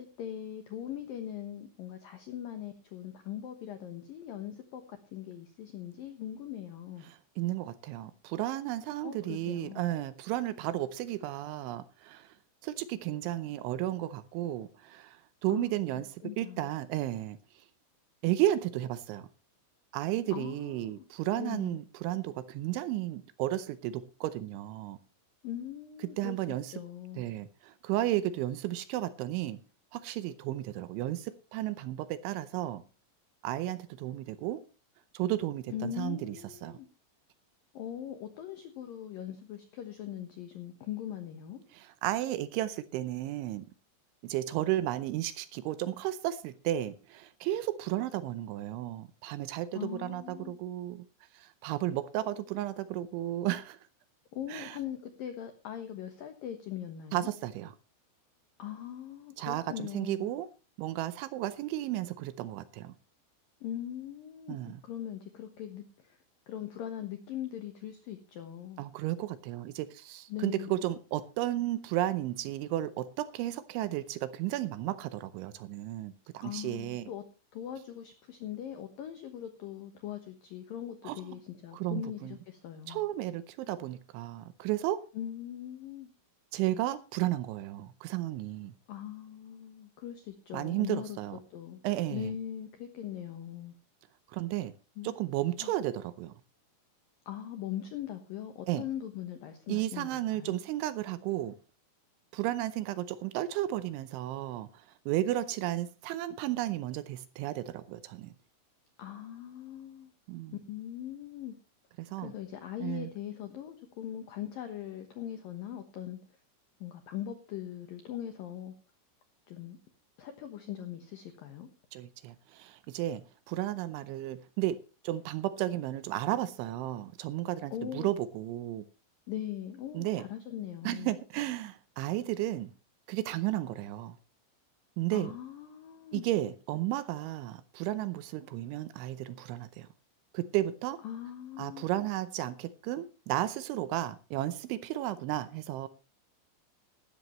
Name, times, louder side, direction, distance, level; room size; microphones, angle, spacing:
voice 1, 0.0-7.1 9.0-9.8 15.5-16.7 20.3-21.1 21.4-21.8 25.4-27.2 35.7-36.9 37.7-41.6 49.7-50.6 54.3-57.3 58.6-60.3 63.6-64.6 64.8-66.2 66.5-68.8 70.3-70.8 76.4-77.2 77.5-83.0 85.1-86.1 88.9-91.2 91.5-91.8 92.1-93.7 95.0-95.1 95.6-95.7 97.3-100.6 109.0-110.1 110.5-111.6 112.2-116.2 116.8-118.7 119.5-119.8 120.2-121.7 127.7-128.1 129.3-131.1 135.1-136.3 141.0-142.1, left 11 dB, 75° left, 2.1 m, -41 dB
voice 2, 7.0-12.3 12.6-17.6 18.2-19.3 19.9-25.0 26.0-26.7 27.2-29.6 29.9-32.8 33.4-34.6 35.1-36.8 41.7-43.7 44.2-51.1 51.3-53.8 54.5-54.8 57.1-57.7 59.4-60.5 60.8-62.9 64.5-64.8 68.8-77.1 81.0-81.4 81.7-82.4 82.9-85.0 86.5-88.7 90.5-91.4 91.8-92.4 94.3-94.7 95.0-96.3 98.7-98.8 99.7-101.5 102.3-108.3 110.3-110.6 112.0-112.3 112.8-113.1 121.9-124.8 125.0-128.8 129.9-130.2 130.8-132.7 133.1-134.2 135.0-135.3 136.1-139.9 140.3-141.0 141.6-145.9, right 14 dB, 80° right, 3.0 m, -33 dB
15.5 x 12.5 x 3.1 m
omnidirectional pair, 5.8 m